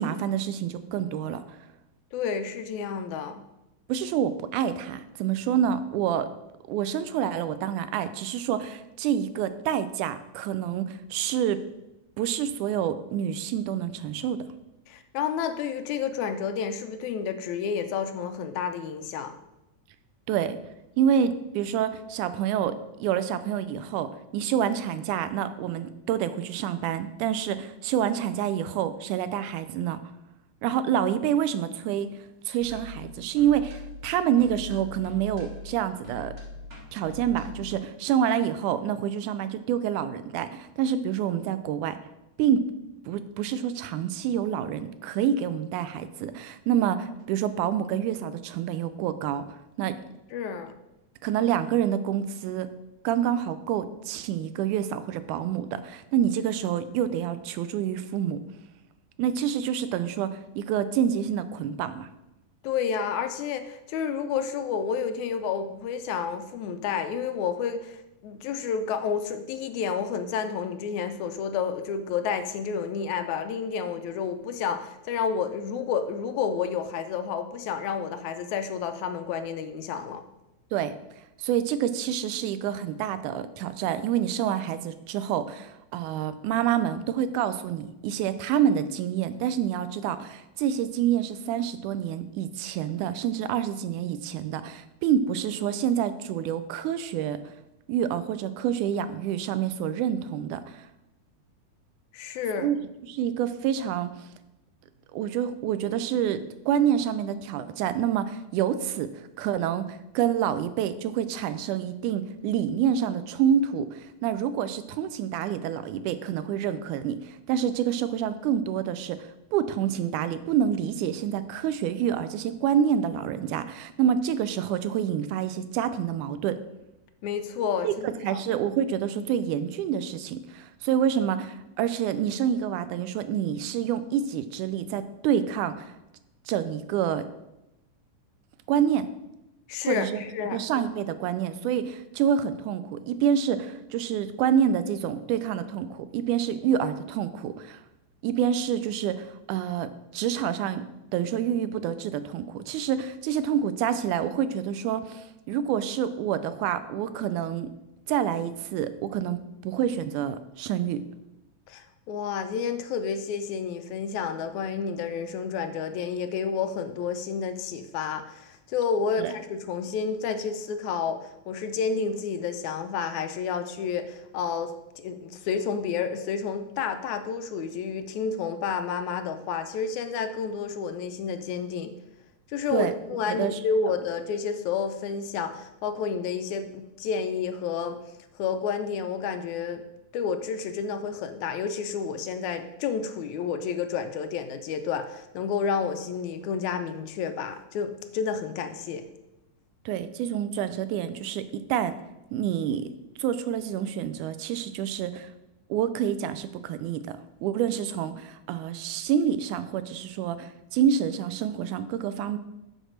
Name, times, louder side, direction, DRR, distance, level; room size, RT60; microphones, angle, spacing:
voice 1, 0.0-1.6 3.9-6.3 6.7-11.6 12.2-14.4 20.3-20.6 21.0-30.0 30.6-32.1 32.5-36.4 36.9-42.0 42.4-42.7 43.1-49.5 49.8-50.0 51.2-52.7 53.0-58.4 59.2-62.1 80.7-80.9 81.4-97.4 97.9-100.8 102.6-102.8 103.1-104.3 105.1-109.1 109.4-126.6 127.8-135.9 136.5-137.3 138.7-139.1 139.8-140.2 140.5-147.8 148.2-150.9 151.1-157.7 158.1-161.0 169.2-169.3 182.7-182.9 183.3-183.6 199.9-201.9 202.3-202.9 203.2-205.3 205.7-212.4, right 9 dB, 90° right, 12 dB, 2.1 m, -27 dB
voice 2, 2.1-3.4 14.9-19.4 50.3-50.7 62.6-80.2 102.1-102.7 127.2-128.4 139.7-140.6 161.7-181.9 182.5-188.0 188.4-189.8 190.1-199.1, left 6 dB, 80° left, 8 dB, 1.9 m, -30 dB
Five Shaolin Masters Intro, 32.6-37.7, left 2 dB, 35° right, 1.2 m, -42 dB
7.8 x 4.3 x 6.3 m, 0.93 s
omnidirectional pair, 3.5 m